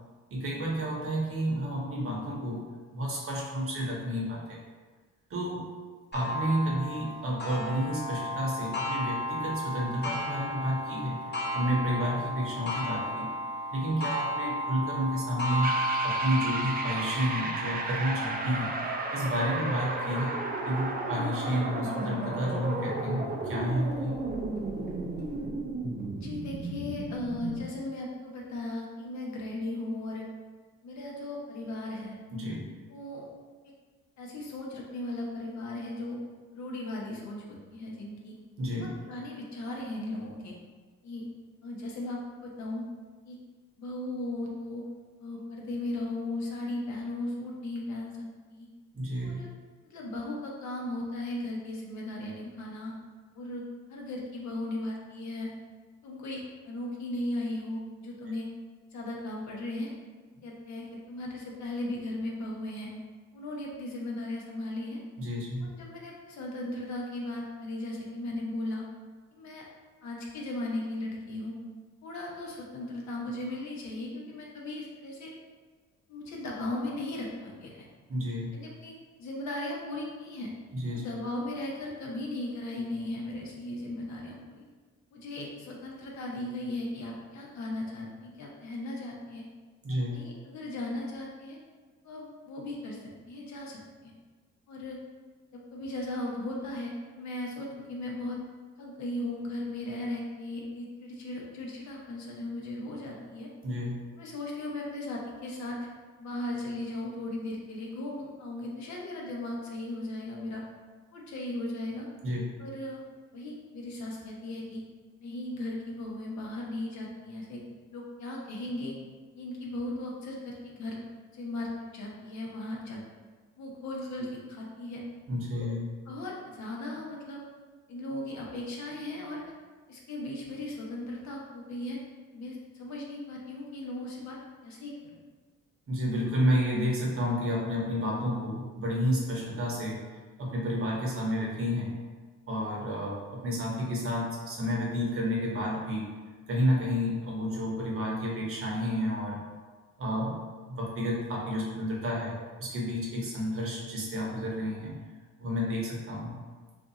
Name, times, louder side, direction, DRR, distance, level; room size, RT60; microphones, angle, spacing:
voice 1, 0.3-2.7 2.9-4.6 5.3-5.7 6.1-11.2 11.5-13.3 13.7-15.8 16.0-18.7 19.1-24.2 32.3-32.7 38.6-39.0 48.9-49.4 65.2-65.7 78.1-78.6 80.7-81.0 89.8-90.2 103.6-104.0 112.2-112.6 125.3-125.9 135.9-140.0 140.4-142.0 142.5-146.1 146.5-149.4 150.0-150.4 150.7-155.0 155.4-156.4, equal, 45° right, -3 dB, 0.9 m, -31 dB
Clock, 6.1-21.4 22.0-22.1 22.6-22.7 23.7-23.8, equal, 35° left, 0.9 m, -34 dB
sound 1, 15.6-27.7, right 2 dB, 30° right, 0.5 m, -34 dB
voice 2, 26.1-30.2 30.8-32.2 32.9-33.3 34.2-36.2 36.5-38.3 38.7-40.5 41.0-41.3 41.6-42.8 43.2-43.4 43.8-44.8 45.2-48.1 48.5-48.7 49.2-49.5 49.9-52.9 53.3-53.6 53.9-55.5 56.0-58.5 58.9-59.9 60.4-62.9 63.3-65.0 65.6-68.8 69.3-69.6 70.0-71.5 72.0-75.3 76.1-77.9 78.5-80.5 80.9-84.6 85.1-89.4 90.1-91.6 92.0-94.1 94.7-95.0 95.5-98.4 98.8-103.5 104.2-105.8 106.2-110.6 111.1-112.1 112.6-113.0 113.3-114.8 115.2-117.6 117.9-119.0 119.3-121.0 121.3-123.0 123.6-125.0 125.5-125.7 126.1-127.4 127.9-129.4 129.9-132.0 132.3-134.4 134.6-134.9, left 1 dB, 65° left, -2 dB, 0.8 m, -37 dB
2.6 x 2.4 x 4.0 m, 1.4 s
cardioid pair, 90°, 30 cm